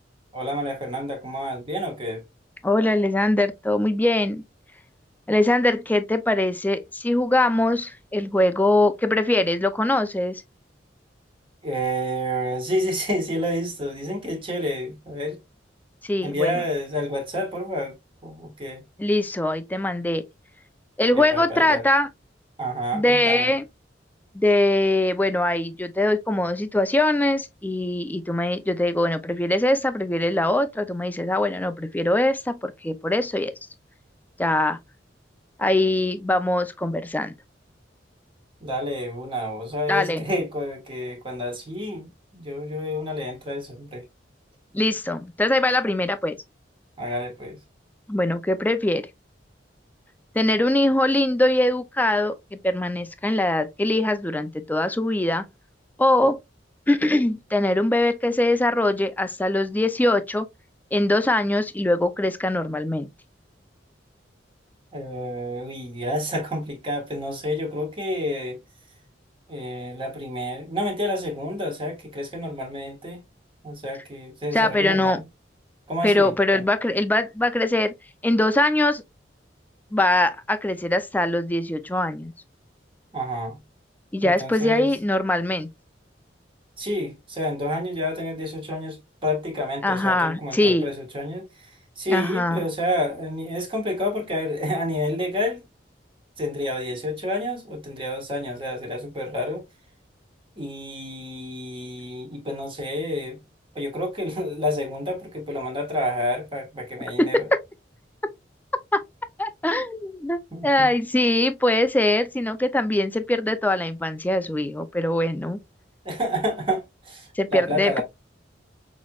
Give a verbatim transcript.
Hola María Fernanda, ¿cómo vas? ¿Bien o qué? Hola, Alexander, todo muy bien. Alexander, ¿qué te parece si jugamos el juego que prefieres? ¿Lo conoces? Eh, sí, sí, sí, sí la he visto. Dicen que es chévere. A ver, Sí, bueno, envía al WhatsApp, por favor. ¿O o qué? listo, ahí te mandé. El Epa, juego epa, dale. trata Ajá, contame. de, de, bueno, ahí yo te doy como dos situaciones y, y tú me, yo te digo, bueno, ¿prefieres esta? ¿Prefieres la otra? Tú me dices, ah, bueno, no, prefiero esta porque por eso y esto. Ya ahí vamos conversando. Dale una. Vos sabés Dale, que, cu- que cuando así, yo, yo de una le entra eso, hombre. listo. Entonces ahí va la primera, pues. Hágale pues. Bueno, ¿qué prefieres? Tener un hijo lindo y educado que permanezca en la edad que elijas durante toda su vida o tener un bebé que se desarrolle hasta los dieciocho en dos años y luego crezca normalmente. Eh, uy, ya está complicada. Pues no sé, yo creo que eh, la primera, no mentira, la segunda, o sea, que crezca normalmente, o sea, que se O sea, desarrolle pero no, normal. ¿Cómo pero, así? pero él va a, cre- él va, va a crecer en dos años, va a crecer hasta los dieciocho años Ajá. y ya después de ahí Entonces, normalmente. sí, o sea, en dos años ya va a tener dieciocho años prácticamente, o sea, va a tener Ajá, como entrado por sí, dieciocho años. Sí, pues, o ajá, sea, ni- es complicado porque a, ver, a nivel legal tendría dieciocho años o tendría dos años, o sea, sería súper raro. Y, y pues no sé, pues yo creo que la segunda porque pues lo mando a trabajar para que me dé dinero. Ujú. Ay, sí, puede ser, sino que también se pierde toda la infancia de su hijo, pero bueno, se La plata, pierde, la,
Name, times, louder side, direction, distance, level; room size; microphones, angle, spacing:
voice 1, 0.3-2.2 11.6-15.4 16.2-17.9 18.2-18.8 21.1-21.8 22.6-23.5 38.6-44.0 47.0-47.6 64.9-68.6 69.5-73.2 73.6-75.2 75.9-76.6 83.1-83.6 84.2-84.9 86.8-89.0 89.2-95.6 96.4-99.6 100.6-103.4 103.7-107.5 110.5-110.9 116.0-118.0, left 1 dB, 30° right, 1.6 m, -29 dB
voice 2, 2.6-4.4 5.3-10.4 16.0-16.6 19.0-20.2 21.0-22.1 22.9-23.6 24.3-33.5 34.4-34.8 35.6-37.3 39.9-40.2 44.7-46.4 48.1-49.1 50.3-55.4 56.0-56.4 56.9-60.5 60.9-63.1 74.5-75.2 76.0-77.9 78.2-79.0 79.9-82.3 84.1-85.7 89.8-90.9 92.1-92.6 107.2-107.4 108.9-109.0 109.4-115.6 117.4-118.0, left 1 dB, 10° left, 0.5 m, -22 dB
6.1 x 3.0 x 2.4 m
head